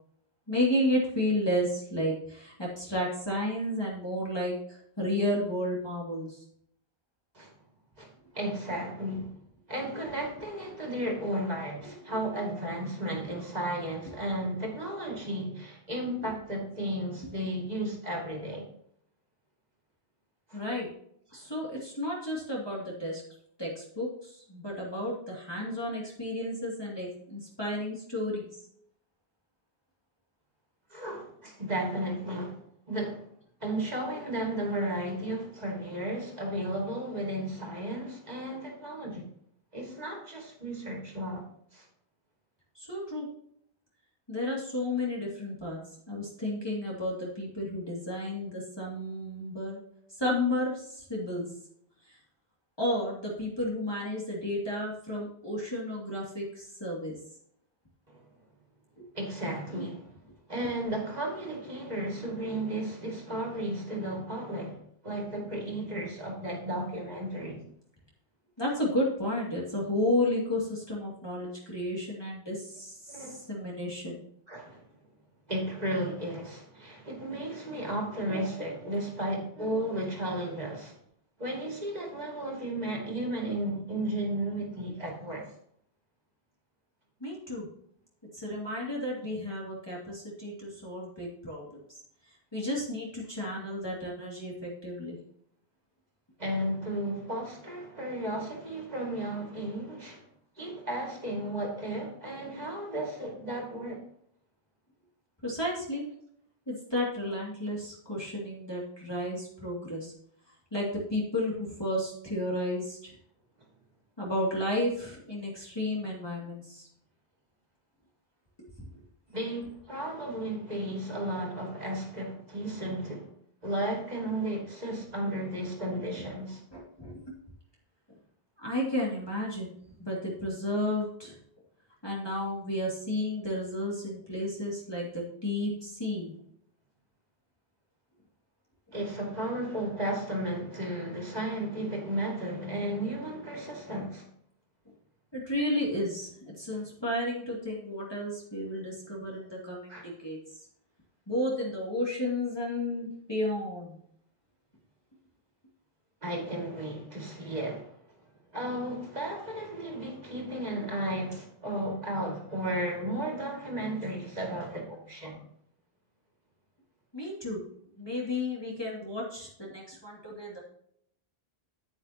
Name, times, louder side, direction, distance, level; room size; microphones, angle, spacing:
voice 1, 0.5-6.4 12.0-12.3 20.5-20.9 21.3-23.2 23.6-28.4 42.7-43.3 44.3-45.8 46.1-49.8 50.2-51.5 52.1-52.2 52.8-57.2 59.0-59.1 59.7-59.9 68.6-74.2 87.2-87.7 88.3-92.0 92.5-95.2 105.4-106.0 106.7-110.1 110.7-113.1 114.2-116.9 126.7-127.4 128.6-129.7 130.0-131.4 132.0-136.3 145.3-150.4 151.3-154.0 167.1-167.6 168.0-170.6, left 1 dB, 25° left, 2.4 m, -32 dB
voice 2, 8.3-9.3 9.7-18.7 20.5-20.6 21.3-21.4 30.9-32.6 32.9-33.3 33.6-39.2 39.7-41.5 41.7-41.9 58.1-58.2 59.1-60.1 60.5-67.6 73.1-73.5 74.5-74.8 75.5-80.9 81.4-85.5 96.4-100.2 100.6-104.0 119.3-123.3 123.6-126.6 138.9-144.3 149.9-150.1 156.2-158.0 158.5-165.4, right 1 dB, 40° right, 2.4 m, -34 dB
9.6 x 9.3 x 2.8 m
omnidirectional pair, 1.1 m